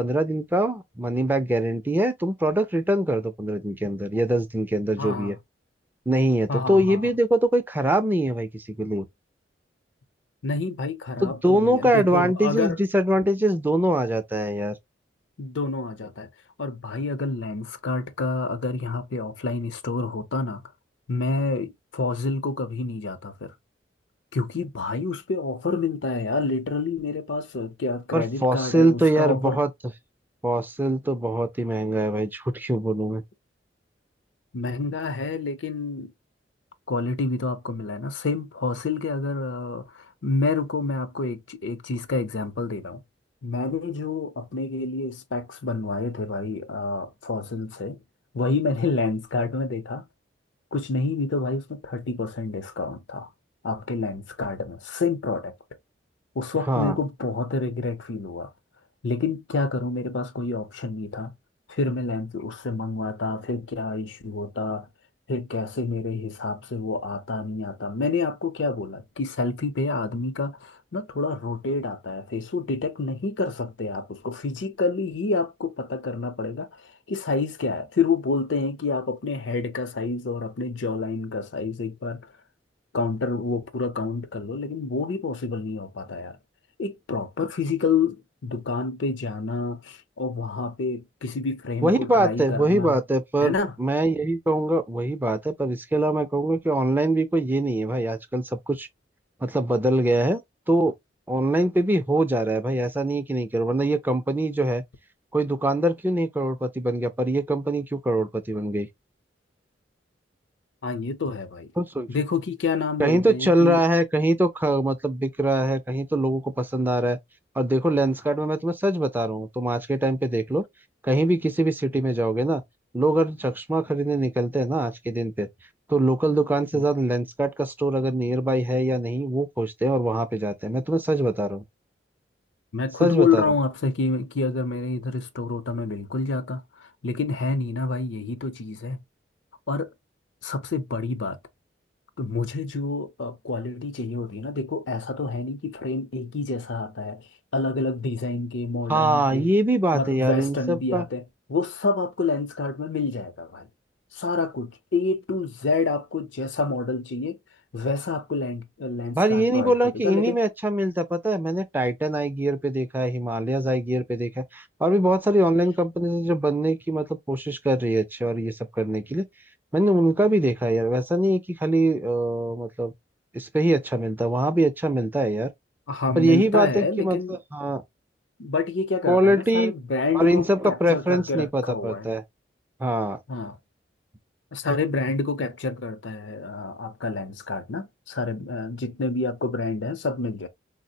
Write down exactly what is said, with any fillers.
पंद्रह दिन का मनी बैक गारंटी है, तुम प्रोडक्ट रिटर्न कर दो पंद्रह दिन के अंदर या दस दिन के अंदर जो भी है। हाँ नहीं है तो हाँ तो हाँ ये भी हाँ। देखो, तो कोई खराब नहीं है भाई किसी के लिए। नहीं भाई, तो खराब तो नहीं दोनों है, का देखो एडवांटेजेस अगर डिसएडवांटेजेस दोनों आ जाता है यार। दोनों आ जाता है। और भाई अगर लेंसकार्ट का अगर यहाँ पे ऑफलाइन स्टोर होता ना, मैं फॉजिल को कभी नहीं जाता फिर। क्योंकि भाई उस पे ऑफर मिलता है यार, लिटरली मेरे पास क्या और क्रेडिट कार्ड है फॉसिल तो उसका यार ऑफर। बहुत, फॉसिल तो बहुत ही महंगा है भाई, झूठ क्यों बोलूं मैं। महंगा है लेकिन क्वालिटी भी तो आपको मिला है ना सेम फॉसिल के। अगर अ, मैं रुको, मैं आपको एक एक चीज़ का एग्जांपल दे रहा हूँ। मैंने जो अपने के लिए स्पेक्स बनवाए थे भाई फॉसिल से, वही मैंने लेंस कार्ड में देखा। कुछ नहीं भी तो भाई उसमें थर्टी परसेंट डिस्काउंट था आपके लेंस कार्ड में, सेम प्रोडक्ट। उस वक्त मेरे हाँ को बहुत रिग्रेट फील हुआ, लेकिन क्या करूं, मेरे पास कोई ऑप्शन नहीं था। फिर मैं लेंस उससे मंगवाता, फिर क्या इशू होता, फिर कैसे मेरे हिसाब से वो आता नहीं आता। मैंने आपको क्या बोला कि सेल्फी पे आदमी का ना थोड़ा रोटेट आता है फेस, वो डिटेक्ट नहीं कर सकते आप उसको, फिजिकली ही आपको पता करना पड़ेगा कि साइज क्या है। फिर वो बोलते हैं कि आप अपने हेड का साइज और अपने जॉ लाइन का साइज एक बार काउंटर वो पूरा काउंट कर लो, लेकिन वो भी पॉसिबल नहीं हो पाता यार। एक प्रॉपर फिजिकल दुकान पे जाना और वहां पे किसी भी फ्रेम वही को बात ट्राई है, वही करना, बात है, है पर ना। मैं यही कहूंगा, वही बात है, पर इसके अलावा मैं कहूंगा कि ऑनलाइन भी कोई ये नहीं है भाई, आजकल सब कुछ मतलब बदल गया है। तो ऑनलाइन पे भी हो जा रहा है भाई, ऐसा नहीं है कि नहीं करो, वरना ये कंपनी जो है, कोई दुकानदार क्यों नहीं करोड़पति बन गया, पर ये कंपनी क्यों करोड़पति बन गई। हाँ ये तो है भाई। तो सोचो, देखो कि क्या नाम कहीं तो बोलते हैं चल कि रहा है, कहीं तो ख, मतलब बिक रहा है, कहीं तो लोगों को पसंद आ रहा है। और देखो लेंसकार्ट में मैं तुम्हें सच बता रहा हूँ, तुम आज के टाइम पे देख लो, कहीं भी किसी भी सिटी में जाओगे ना, लोग अगर चश्मा खरीदने निकलते हैं ना आज के दिन पे, तो लोकल दुकान से ज्यादा लेंसकार्ट का स्टोर अगर नियर बाई है या नहीं वो खोजते हैं और वहां पे जाते हैं, मैं तुम्हें सच बता रहा हूँ। मैं खुद सच बोल बता रहा रहा हूँ हूँ। आपसे कि कि अगर मेरे इधर स्टोर होता मैं बिल्कुल जाता, लेकिन है नहीं ना भाई, यही तो चीज़ है। और सबसे बड़ी बात, तो मुझे जो क्वालिटी चाहिए होती है ना, देखो ऐसा तो है नहीं कि फ्रेम एक ही जैसा आता है। अलग अलग डिजाइन के, मॉडर्न हाँ के, ये भी बात है मतलब यार इन वेस्टर्न सब भी का। आते हैं, वो सब आपको लेंस कार्ड में मिल जाएगा भाई। सारा कुछ ए टू जेड आपको जैसा मॉडल चाहिए वैसा आपको लेंस लेंस भाई कार्ड ये नहीं प्रोवाइड बोला कर कि देगा। इन्हीं में लेकिन अच्छा मिलता है, पता है मैंने टाइटन आई गियर पे देखा है, हिमालयज आई गियर पे देखा है, और भी बहुत सारी ऑनलाइन कंपनी है जो बनने की मतलब कोशिश कर रही है अच्छे और ये सब करने के लिए, मैंने उनका भी देखा है यार। वैसा नहीं है कि खाली अ, मतलब इस पे ही अच्छा मिलता है, वहां भी अच्छा मिलता है यार। हाँ पर यही मिलता बात है है, कि लेकिन मतलब हाँ, बट ये क्या करता है ना, क्वालिटी सारे ब्रांड और इन को सब का कैप्चर प्रेफरेंस करके नहीं पता रखा हुआ है। पड़ता है। हाँ हाँ, सारे ब्रांड को कैप्चर करता है अ, आपका लेंस कार्ड ना। सारे अ, जितने भी आपको ब्रांड है सब मिल जाए।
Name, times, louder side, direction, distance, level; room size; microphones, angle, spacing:
voice 1, 0.0-5.4 6.1-9.1 11.2-14.7 28.1-29.7 30.4-33.2 56.7-57.0 91.8-98.9 99.4-100.4 100.7-100.9 101.3-104.8 105.3-108.9 111.8-112.1 113.0-117.2 117.6-120.6 121.0-122.6 122.9-125.5 125.9-131.6 133.0-133.4 148.9-151.1 159.1-169.3 169.7-172.9 173.3-175.5 176.2-177.8 179.1-179.7 180.1-182.2 182.8-183.2, right 1 dB, 10° right, 0.3 m, -23 dB
voice 2, 5.0-5.3 6.5-7.0 10.4-12.8 15.4-16.3 16.6-20.6 21.1-23.5 24.3-29.6 34.5-36.1 36.9-43.0 43.4-48.0 48.3-50.0 50.7-53.3 53.6-55.5 56.4-58.5 59.0-61.3 61.7-64.9 65.3-82.3 82.9-86.4 86.8-93.0 93.4-93.7 110.8-111.7 112.1-113.8 126.7-126.8 132.7-139.0 139.7-139.9 140.4-141.4 142.2-147.3 147.5-149.5 149.9-151.2 151.5-153.7 154.1-157.4 157.7-159.7 160.0-160.4 175.9-177.4 178.4-182.1 183.3-183.6 184.5-190.5, left 3 dB, 90° left, 0.6 m, -28 dB
4.2 x 2.0 x 2.6 m
head